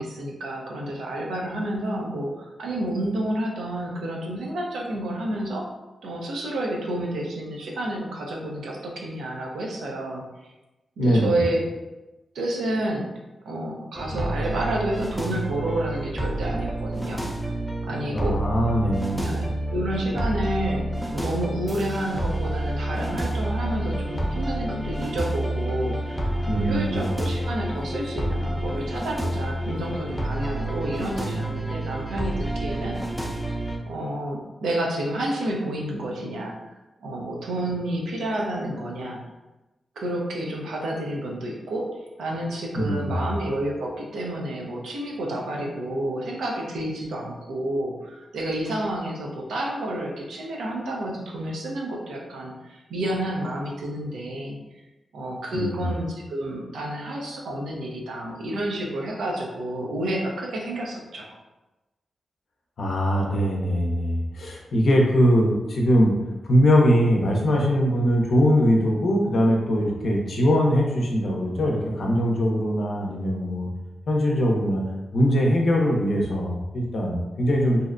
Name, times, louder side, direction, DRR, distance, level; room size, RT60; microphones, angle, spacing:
voice 1, 0.0-5.7 6.0-10.2 11.0-11.6 12.3-13.1 13.4-17.2 17.8-18.4 19.2-33.0 33.9-36.6 37.0-39.2 40.0-41.9 42.2-54.6 55.1-61.4, right 1 dB, 85° right, -1 dB, 0.4 m, -30 dB
voice 2, 11.0-11.4 18.1-19.3 26.5-27.1 42.7-43.2 55.5-55.8 62.8-66.1 66.4-73.7 74.1-74.8 75.1-77.8, equal, 70° left, 0 dB, 0.5 m, -21 dB
sound 1, 13.9-33.8, right 1 dB, ahead, 0.5 m, -29 dB
2.6 x 2.1 x 2.4 m, 1.1 s
supercardioid pair, 45°, 0 cm